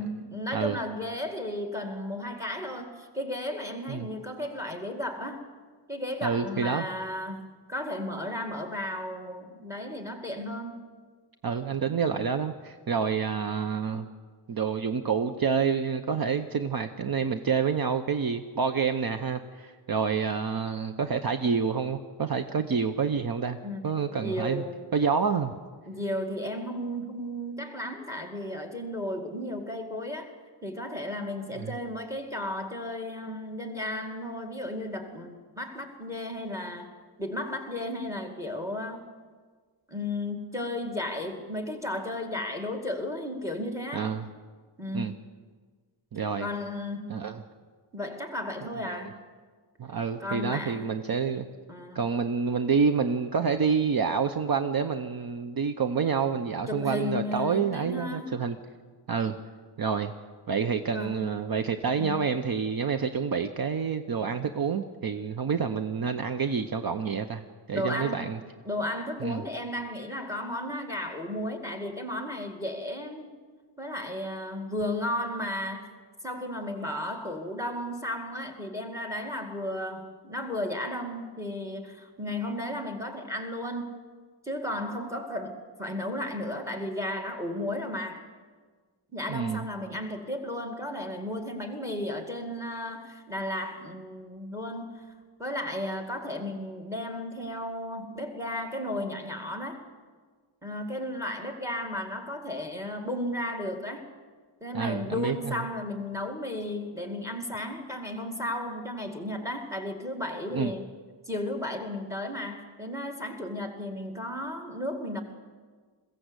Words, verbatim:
Nói chung Ừ. là ghế thì cần một hai cái thôi. Cái ghế mà em thấy hình Ừ. như có cái loại ghế gập á, cái ghế gập Ừ thì đó. mà có thể mở ra mở vào, đấy thì nó tiện hơn. Ừ, anh tính cái loại đó đó. Rồi à, đồ dụng cụ chơi có thể sinh hoạt anh em mình chơi với nhau cái gì, board game nè ha. Rồi à, có thể thả diều không, có thể có diều có gì không ta, Ừ. có cần phải Diều, có gió không? diều thì em không không chắc lắm, tại vì ở trên đồi cũng nhiều cây cối á, thì có thể là mình sẽ Ừ. chơi mấy cái trò chơi um, dân gian thôi, ví dụ như đập mắt bắt dê, hay là bịt mắt bắt dê, hay là kiểu um, chơi giải mấy cái trò chơi giải đố chữ hay kiểu như thế á. À. Ừ. Ừ. Rồi. Còn À, vậy chắc là vậy thôi à. ừ thì Còn đó thì mà mình sẽ, ừ. còn mình mình đi mình có thể đi dạo xung quanh để mình đi cùng với nhau, mình dạo Chụp xung quanh rồi hình ờ, tối linh tinh ấy đó, đó ha. chụp hình. Ừ. Rồi, vậy thì cần Còn vậy thì tới ừ. nhóm em thì nhóm em sẽ chuẩn bị cái đồ ăn thức uống, thì không biết là mình nên ăn cái gì cho gọn nhẹ ta, để Đồ cho mấy ăn, bạn. đồ ăn thức Ừ. uống thì em đang nghĩ là có món à, gà ủ muối, tại vì cái món này dễ, với lại à, vừa ngon, mà sau khi mà mình bỏ tủ đông xong á thì đem ra đấy là vừa, nó vừa giã đông, thì ngày hôm đấy là mình có thể ăn luôn, chứ còn không có cần phải nấu lại nữa, tại vì gà đã ủ muối rồi mà. Giã đông Ừ. xong là mình ăn trực tiếp luôn, có thể mình mua thêm bánh mì ở trên à, Đà Lạt ừm, luôn. Với lại à, có thể mình đem theo bếp ga, cái nồi nhỏ nhỏ đấy. À, cái loại bếp ga mà nó có thể à, bung ra được á, thế Ừ, mình anh biết. đun xong rồi mình nấu mì để mình ăn sáng cho ngày hôm sau, cho ngày chủ nhật đó, tại vì thứ bảy Ừ. thì chiều thứ bảy thì mình tới mà, đến à, sáng chủ nhật thì mình có nước mình nấu.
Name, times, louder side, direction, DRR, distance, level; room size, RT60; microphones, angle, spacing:
voice 1, 0.0-5.4 5.9-10.8 23.6-23.8 24.2-24.9 25.8-30.3 30.6-36.9 37.2-39.1 39.9-44.1 44.8-45.2 46.2-47.2 47.9-49.1 50.2-50.9 51.7-52.0 56.7-58.3 60.9-61.2 62.0-62.4 67.7-68.2 68.6-73.3 73.8-75.9 76.2-84.0 84.4-88.2 89.1-95.1 95.4-99.8 100.6-104.0 104.6-110.9 111.3-115.2, left 1 dB, 5° right, 5 dB, 2.2 m, -34 dB
voice 2, 6.2-6.9 11.4-14.1 14.5-23.6 23.8-24.6 24.9-25.5 31.6-31.8 43.9-44.3 44.9-45.1 46.1-46.5 47.1-47.4 48.8-49.0 49.8-51.5 51.9-58.6 59.1-59.3 59.8-60.1 60.5-67.4 67.7-68.4 69.2-69.4 89.3-89.6 104.7-105.6 110.5-110.7, right 6 dB, 50° right, 9 dB, 0.8 m, -28 dB
21.5 x 15.5 x 8.1 m, 1.5 s
wide cardioid pair, 170°, 46 cm